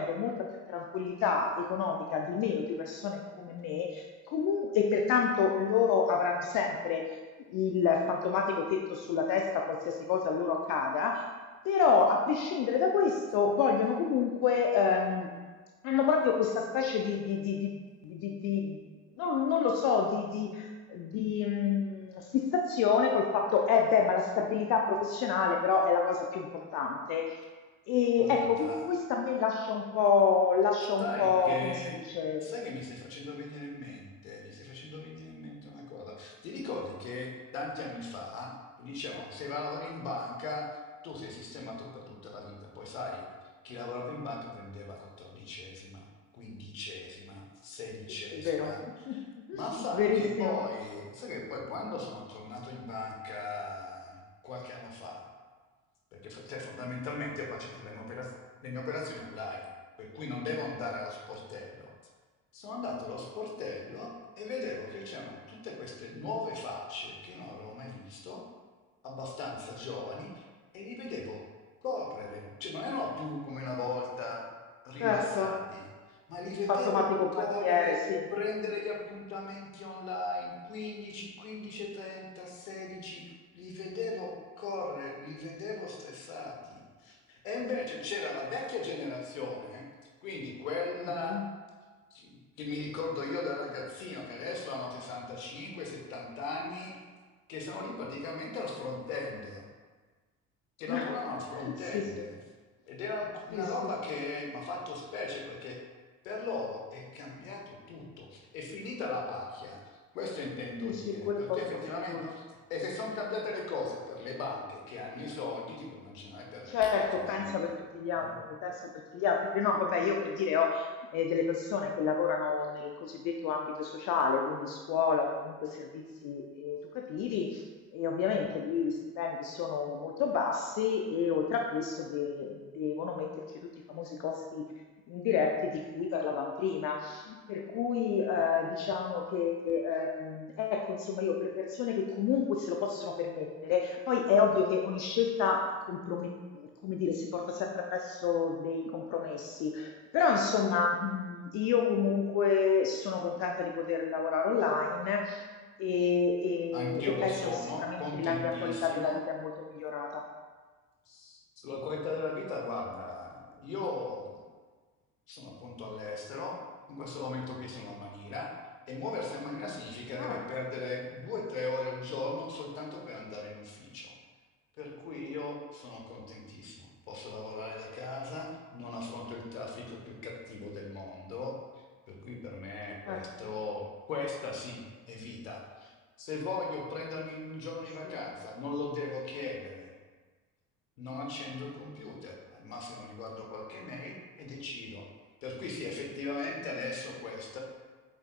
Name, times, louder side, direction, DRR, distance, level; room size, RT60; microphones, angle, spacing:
voice 1, 0.0-7.2 7.5-11.2 11.6-15.3 15.8-17.7 18.0-18.8 19.2-27.4 27.9-31.8 32.0-32.5 48.3-48.8 49.1-49.2 49.5-49.6 49.9-50.6 75.0-75.6 76.5-78.3 91.3-91.4 100.9-101.1 101.5-102.1 103.5-103.9 110.8-111.6 112.1-112.2 116.7-118.8 119.1-127.6 127.9-133.3 133.9-134.7 135.1-155.4 155.8-160.2 170.2-170.4 183.1-183.3, left 6 dB, 55° left, 2 dB, 0.6 m, -29 dB
voice 2, 28.2-28.9 31.0-32.0 32.4-38.5 38.8-40.7 41.0-43.3 43.6-46.1 46.3-48.8 49.1-49.3 49.5-55.3 56.1-58.3 58.6-59.7 60.0-61.9 62.5-68.4 69.0-70.5 70.7-71.4 71.8-74.4 74.8-77.1 77.4-78.0 78.3-83.2 83.5-89.9 90.2-91.4 92.1-97.0 97.5-99.7 100.8-102.4 102.9-105.8 106.2-116.8 117.2-117.7 118.2-118.3 156.7-159.2 161.1-164.4 165.3-166.6 166.9-168.5 168.9-174.1 174.8-181.6 182.1-189.9 191.0-195.0 195.4-197.6, left 3 dB, 75° left, 1 dB, 1.2 m, -38 dB
8.2 x 5.1 x 2.3 m, 1.4 s
figure-of-eight pair, 50°, 41 cm